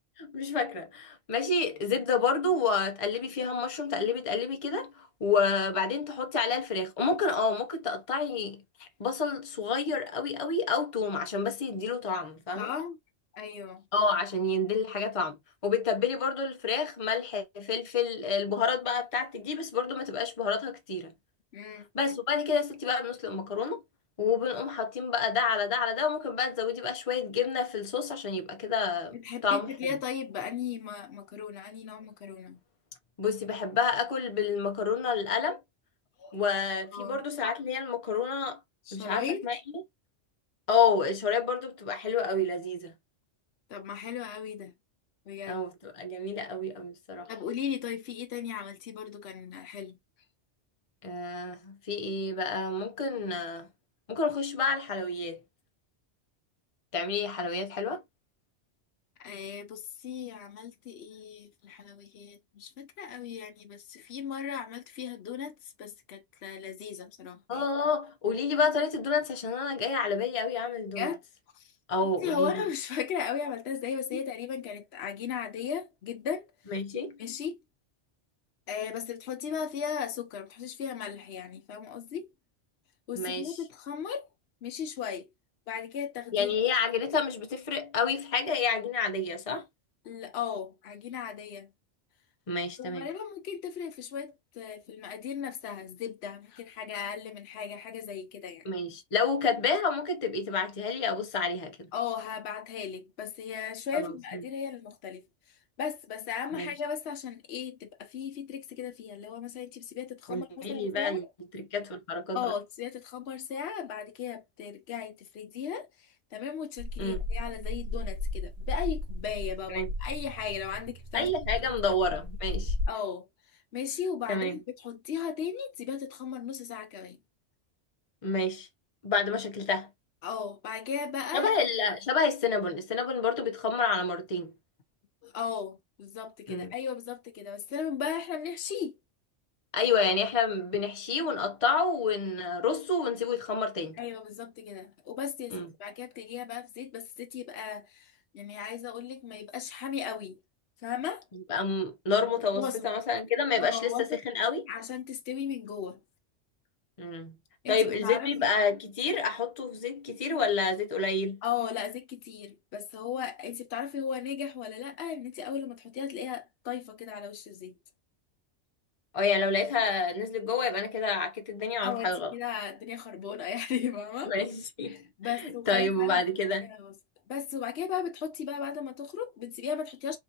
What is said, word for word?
مش فاكرة. ماشي، زبدة برضو، وتقلبي فيها المشروم، تقلبي تقلبي كده، وبعدين تحطي عليها الفراخ. وممكن اه ممكن تقطعي بصل صغير قوي قوي او توم عشان بس يديله طعم، فاهمة؟ اه. ايوه. اه عشان يديل الحاجة طعم. وبتتبلي برضو الفراخ ملح فلفل، البهارات بقى بتاعتك دي، بس برضو ما تبقاش بهاراتها كتيرة. امم. بس. وبعد كده يا ستي بقى بنسلق المكرونة، وبنقوم حاطين بقى ده على ده على ده، وممكن بقى تزودي بقى شوية جبنة في الصوص عشان يبقى كده بتحبي طعمه تاكليها حلو. طيب بأني م- مكرونة، أني نوع مكرونة؟ بصي بحبها اكل بالمكرونه القلم، وفي اه. برضو ساعات اللي هي المكرونه مش عارفه اسمها شرايط. ايه. اه الشرايط برضو بتبقى حلوه قوي، لذيذه. طب ما حلو قوي ده، اه بجد. بتبقى جميله قوي قوي طب الصراحه. قوليلي، طيب في ايه تاني عملتيه برضو كان حلو؟ آه في ايه بقى ممكن آه ممكن نخش بقى على الحلويات. تعملي حلويات حلوه؟ آه بصي، عملت ايه في الحلويات مش فاكرة قوي يعني، بس في مرة عملت فيها الدوناتس بس كانت لذيذة بصراحة. اه قولي لي بقى طريقه الدوناتس عشان انا جاية على بالي قوي اعمل بجد. دوناتس. او بصي، هو قولي انا لي. مش فاكرة قوي عملتها ازاي، بس هي تقريبا كانت عجينة عادية جدا. ماشي. ماشي. آه بس بتحطي بقى فيها سكر، ما بتحطيش فيها ملح يعني، فاهمة قصدي؟ وتسيبيها ماشي. تتخمر. ماشي شوية. بعد كده تاخديها. يعني هي عجينتها مش بتفرق قوي في حاجه، هي عجينه عاديه صح؟ لا، اه عجينة عادية. ماشي تمام. وغالبا ممكن تفرق في شوية في المقادير نفسها، الزبدة ممكن حاجة أقل من حاجة حاجة زي كده يعني. ماشي، لو كاتباها ممكن تبقي تبعتيها لي ابص عليها كده. اه هبعتها لك، بس هي شوية في خلاص المقادير هي المختلفة. بس بس أهم ماشي. حاجة، بس عشان ايه تبقى في في تريكس كده فيها، اللي هو مثلا انتي بتسيبيها تتخمر مثلا قولي بقى ساعة. التريكات والحركات اه بقى. تسيبيها تتخمر ساعة، بعد كده بترجعي تفرديها. تمام، وتشكليها امم. هي على زي الدوناتس كده، بأي كوباية بقى برضه، تمام. أي حاجة لو عندك بتاعة. اي حاجه مدوره ماشي. اه. ماشي، وبعدين تمام. بتحطيها تاني تسيبيها تتخمر نص ساعة كمان. ماشي بعد ما شكلتها. اه بعد كده شبه بقى. ال... شبه السينابون، السينابون برضو بيتخمر على مرتين. اه بالظبط كده، امم. ايوه بالظبط كده، بس لازم بقى احنا بنحشيه. ايوه يعني احنا بنحشيه ونقطعه ونرصه ونسيبه يتخمر تاني. ايوه بالظبط كده، وبس يا ستي امم. بعد كده بتقليها بقى في زيت، بس الزيت يبقى يعني عايزه اقول لك ما يبقاش حامي قوي، فاهمه؟ يبقى م- نار وسط. متوسطه مثلا كده، ما اه يبقاش لسه وسط، سخن قوي. عشان تستوي من جوه. امم. انتي طيب الزيت بتعرفي. بيبقى كتير، احطه في زيت كتير ولا زيت قليل؟ اه لا، زيت كتير، بس هو انتي بتعرفي هو ناجح ولا لا، ان انتي اول ما تحطيها تلاقيها طايفه كده على وش الزيت. اه يعني لو لقيتها نزلت جوه يبقى انا كده عكيت الدنيا او وعملت حاجه انتي غلط. كده الدنيا خربانه يعني، فاهمه؟ ماشي. بس وخلاص طيب بقى وبعد كده؟ بتحطيها وسط. بس وبعد كده بقى بتحطي بقى بعد ما تخرج بتسيبيها، ما تحطيهاش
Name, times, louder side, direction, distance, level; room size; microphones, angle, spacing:
voice 1, 0.2-12.7 13.9-21.1 21.9-23.8 24.2-29.2 29.4-29.7 33.2-35.6 36.3-38.6 38.9-39.6 40.7-42.9 45.5-47.3 51.0-53.7 54.1-55.4 56.9-58.0 67.5-71.1 71.9-72.6 74.1-74.2 76.7-77.2 83.1-83.6 86.3-89.6 92.5-93.1 98.6-101.9 103.9-104.1 106.5-106.7 110.3-111.2 111.5-112.4 117.0-117.2 119.7-119.9 121.1-122.7 124.3-124.5 128.2-128.7 129.0-129.9 131.3-134.5 136.5-136.7 139.7-144.0 145.5-145.7 151.5-153.9 154.3-154.6 157.0-157.4 157.7-161.4 169.1-172.3 174.2-176.7, left 4 dB, 35° left, 0.7 m, -29 dB
voice 2, 12.6-13.0 13.3-13.8 21.5-21.9 29.1-32.6 36.2-36.4 36.9-37.2 38.9-39.4 43.7-44.7 45.3-45.6 47.3-50.0 59.2-67.6 70.9-71.2 71.5-71.7 72.2-76.5 77.2-77.6 78.7-82.3 83.1-84.3 84.6-85.3 85.7-86.5 90.0-91.7 92.8-98.7 101.9-111.3 112.3-121.3 121.6-121.7 122.9-127.2 130.2-131.5 135.2-138.9 144.0-150.4 150.8-151.3 152.6-152.9 153.7-154.2 154.7-156.0 157.6-158.3 161.4-167.8 171.8-174.3 174.8-176.9 177.3-180.2, left 8 dB, 65° left, 0.9 m, -36 dB
sound 1, 116.8-122.9, left 2 dB, 70° right, 1.0 m, -34 dB
3.7 x 2.6 x 2.8 m
omnidirectional pair, 1.2 m